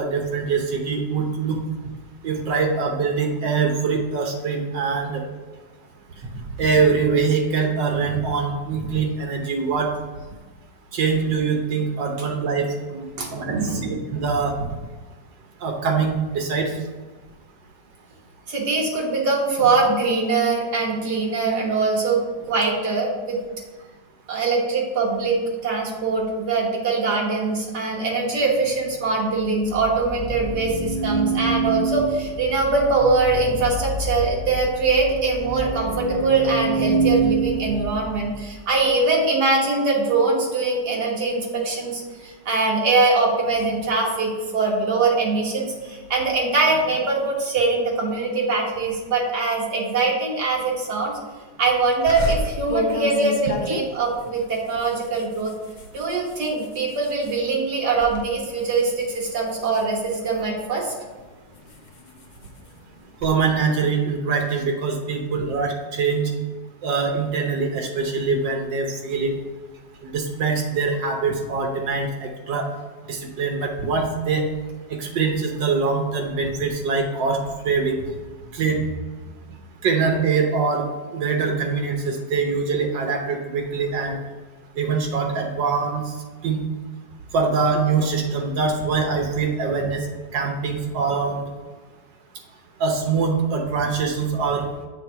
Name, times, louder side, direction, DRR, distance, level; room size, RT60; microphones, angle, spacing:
voice 1, 0.0-1.6 2.2-5.2 6.2-10.0 10.9-14.6 15.6-16.8 63.2-66.3 66.8-69.3 70.0-72.7 73.0-74.5 74.9-77.4 77.6-78.1 78.5-78.8 79.8-80.9 81.1-84.2 84.8-86.1 86.4-86.6 87.3-90.1 90.3-91.5 92.8-94.7, right 4 dB, 80° right, 2 dB, 1.7 m, -23 dB
voice 2, 13.1-14.0 18.5-23.4 24.3-51.1 51.6-55.5 55.9-60.9, right 3 dB, 65° right, -2 dB, 2.0 m, -22 dB
sound 1, 29.4-38.7, right 4 dB, 25° right, 2.1 m, -27 dB
sound 2, 52.1-57.4 57.8-58.2 58.6-60.6 61.2-63.3, left 3 dB, 65° left, 0.4 m, -32 dB
7.6 x 3.5 x 5.6 m, 1.3 s
omnidirectional pair, 1.9 m